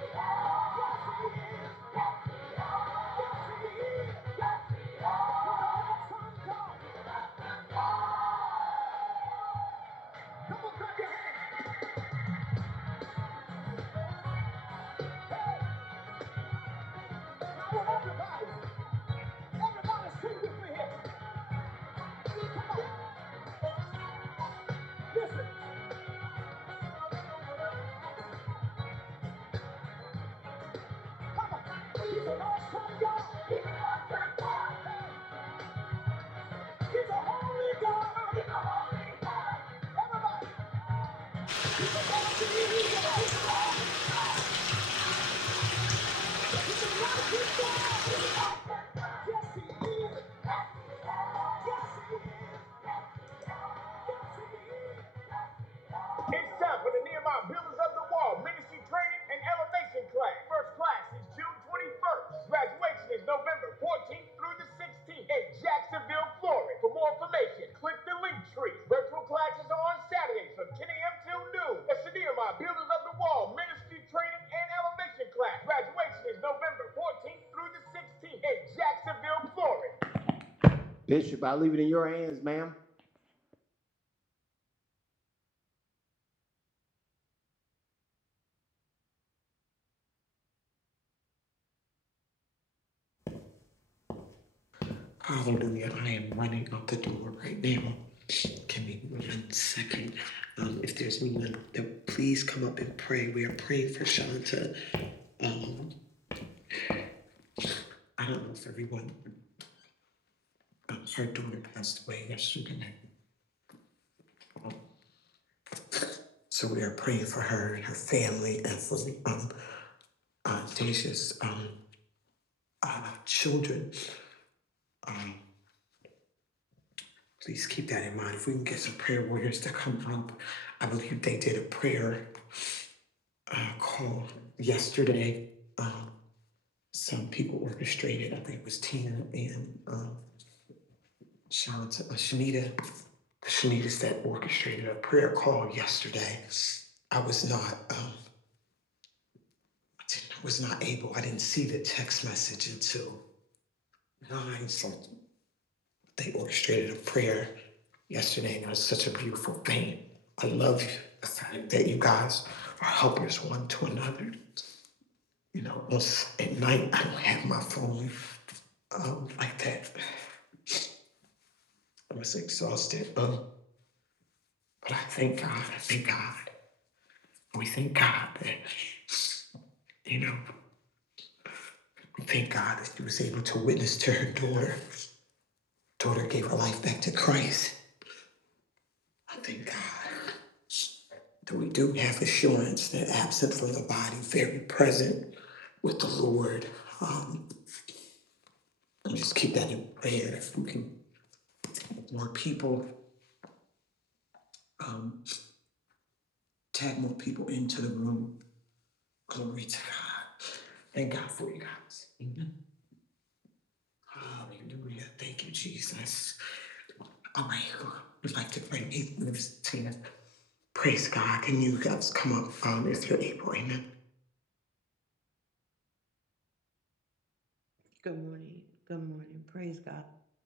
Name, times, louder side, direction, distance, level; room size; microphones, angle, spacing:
voice 1, 0.0-80.3 80.6-80.7 81.1-82.7, right 1 dB, 5° right, 0.3 m, -35 dB
sound 1, 41.5-48.5, left 4 dB, 85° left, 1.9 m, -32 dB
sound 2, 93.3-93.5 94.1-94.4 94.8-95.1 95.5-96.0 96.3-96.7 97.1-97.4 97.8-98.1 98.4-98.7 99.2-99.5 99.9-100.2 100.6-101.0 101.4-101.6 102.1-102.4 102.8-103.2 103.5-103.8 104.2-104.7 104.9-105.3 105.6-105.9 106.3-106.6 106.9-107.2 107.6-107.9, equal, 15° left, 1.1 m, -41 dB
voice 2, 94.7-98.0 98.3-105.0 105.4-105.9 106.7-107.1 107.6-107.9 108.2-109.1 109.6-109.7 110.9-112.9 114.6-114.8 115.7-116.2 116.5-119.9 120.4-121.8 122.8-124.4 125.0-125.4 127.4-132.9 133.5-135.4 135.8-136.1 136.9-140.2 141.5-143.0 143.4-146.8 147.1-148.3 150.1-153.2 154.2-155.0 156.2-157.7 158.1-160.0 160.4-164.8 165.5-168.6 168.9-170.4 170.7-170.9 172.1-173.4 174.8-176.5 177.5-179.4 180.0-180.6 181.2-181.7 182.0-185.1 186.0-187.7 188.1-188.2 189.3-190.4 190.7-191.2 191.5-197.4 197.7-198.1 199.0-200.9 201.7-202.9 204.8-205.4 206.7-208.3 209.3-212.5 214.1-217.1 217.3-220.1 220.7-223.8, left 3 dB, 50° left, 1.0 m, -32 dB
voice 3, 228.0-230.0, right 2 dB, 50° right, 0.7 m, -42 dB
8.2 x 5.3 x 7.2 m
head